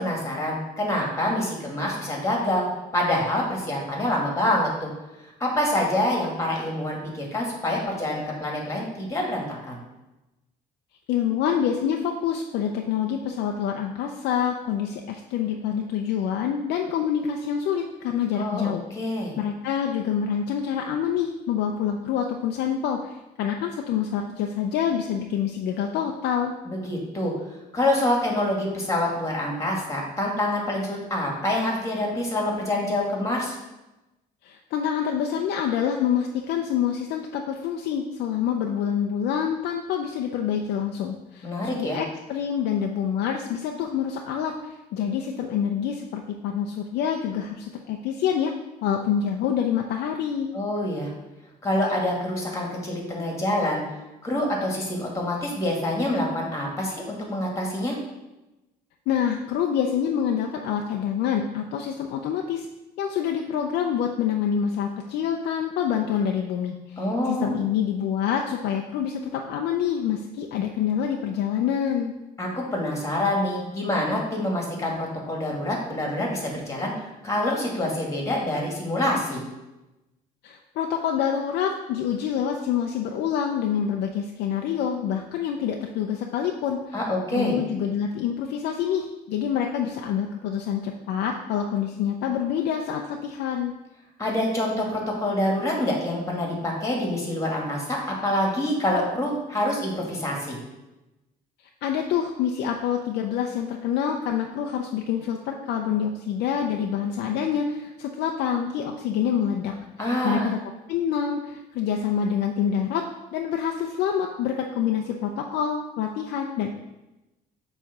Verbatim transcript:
Penasaran kenapa misi ke Mars bisa gagal, padahal persiapannya lama banget tuh. Apa saja yang para ilmuwan pikirkan supaya perjalanan ke planet lain tidak berantakan? Ilmuwan biasanya fokus pada teknologi pesawat luar angkasa, kondisi ekstrim di planet tujuan, dan komunikasi yang sulit karena jarak Oh, jauh. oke. Mereka juga merancang cara aman nih membawa pulang kru ataupun sampel, karena kan satu masalah kecil saja bisa bikin misi gagal total. Begitu. Kalau soal teknologi pesawat luar angkasa, tantangan paling sulit apa yang harus dihadapi selama perjalanan jauh ke Mars? Tantangan terbesarnya adalah memastikan semua sistem tetap berfungsi selama berbulan-bulan tanpa bisa diperbaiki langsung. Menarik Suhu ya. ekstrim dan debu Mars bisa tuh merusak alat, jadi sistem energi seperti panel surya juga harus tetap efisien ya, walaupun jauh dari matahari. Oh ya, kalau ada kerusakan kecil di tengah jalan, kru atau sistem otomatis biasanya melakukan apa sih untuk mengatasinya? Nah, kru biasanya mengandalkan alat cadangan atau sistem otomatis yang sudah diprogram buat menangani masalah kecil tanpa bantuan dari bumi. Sistem Oh, ini dibuat supaya kru bisa tetap aman nih meski ada kendala di perjalanan. aku penasaran nih, gimana tim memastikan protokol darurat benar-benar bisa berjalan kalau situasi beda dari simulasi? Protokol darurat diuji lewat simulasi berulang dengan berbagai skenario, bahkan yang tidak terduga sekalipun. Ah, oke. Kru juga dilatih improvisasi nih, jadi mereka bisa ambil keputusan cepat kalau kondisi nyata berbeda saat latihan. Ada contoh protokol darurat nggak yang pernah dipakai di misi luar angkasa, apalagi kalau kru harus improvisasi? Ada tuh misi Apollo tiga belas yang terkenal karena kru harus bikin filter karbon dioksida dari bahan seadanya setelah tangki oksigennya meledak. Mereka Ah, tetap tenang, kerjasama dengan tim darat, dan berhasil selamat berkat kombinasi protokol, pelatihan, dan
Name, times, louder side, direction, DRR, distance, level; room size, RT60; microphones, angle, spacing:
voice 1, 0.0-4.9 5.4-9.8 18.3-19.3 26.7-27.3 27.7-33.6 41.4-42.0 50.5-51.1 51.6-53.8 54.2-58.0 67.0-67.5 72.4-76.9 77.2-79.4 86.9-87.6 94.2-100.6 110.0-110.5, left 1 dB, 20° left, -1 dB, 2.1 m, -26 dB
voice 2, 11.1-18.8 19.4-26.5 34.4-48.5 48.8-50.5 59.1-62.7 63.0-72.1 80.4-87.0 87.3-93.7 101.8-109.7 110.2-110.6 110.9-113.0 113.3-116.7, left 8 dB, 80° left, 2 dB, 0.6 m, -26 dB
7.2 x 3.3 x 6.0 m, 1.0 s
cardioid pair, 110°, 17 cm